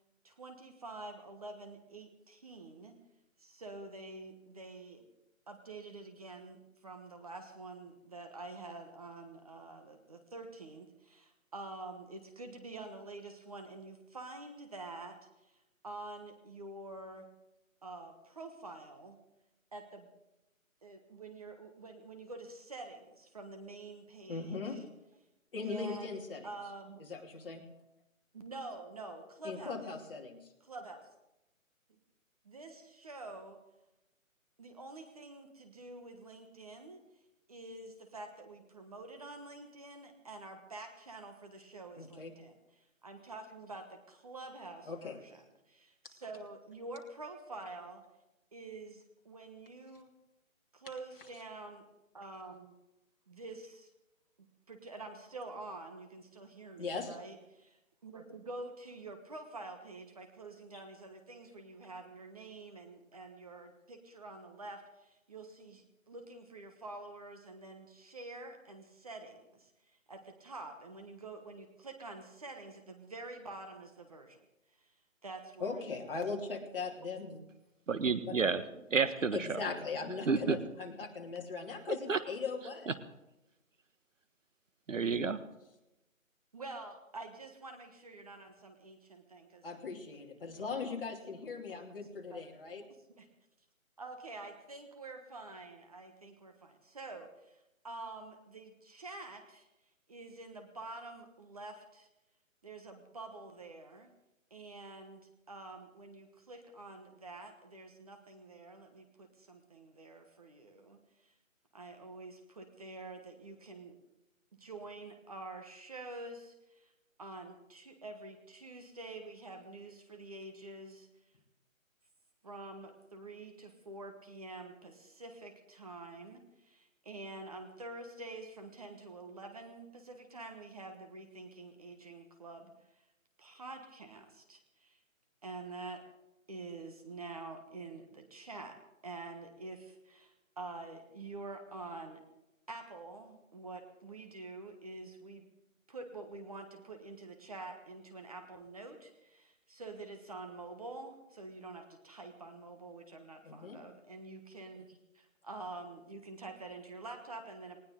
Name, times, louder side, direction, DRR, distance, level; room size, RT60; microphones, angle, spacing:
voice 1, 0.2-3.0 3.4-5.0 5.5-17.3 17.8-19.2 19.7-20.1 20.8-24.8 25.6-27.0 28.3-29.8 30.6-31.1 32.4-33.6 34.6-37.0 37.5-48.0 48.5-50.1 50.7-51.8 52.1-52.7 53.3-53.9 54.4-74.4 74.7-74.9 75.2-76.0 86.5-90.1 90.5-91.0 91.3-91.9 92.3-92.4 92.7-92.9 93.2-93.3 94.0-99.7 100.1-102.1 102.6-104.1 104.5-111.3 111.7-114.0 114.5-116.9 117.2-121.1 122.4-133.0 133.4-135.0 135.4-136.0 136.5-142.2 142.7-145.5 145.9-157.8, right 2 dB, 25° right, 5 dB, 1.3 m, -47 dB
voice 2, 24.3-24.8 25.5-26.5 27.0-27.6 29.4-30.5 42.0-42.3 44.9-45.2 56.8-57.2 75.6-77.5 78.3-78.4 79.3-83.0 89.6-92.8 153.4-153.8, left 4 dB, 40° left, 0 dB, 3.0 m, -39 dB
voice 3, 77.9-78.6 78.9-79.6 80.3-80.6 82.1-82.2 82.9-83.0 84.9-85.4, right 5 dB, 65° right, 12 dB, 1.6 m, -30 dB
19.5 x 19.0 x 3.8 m, 0.94 s
hypercardioid pair, 170°, 41 cm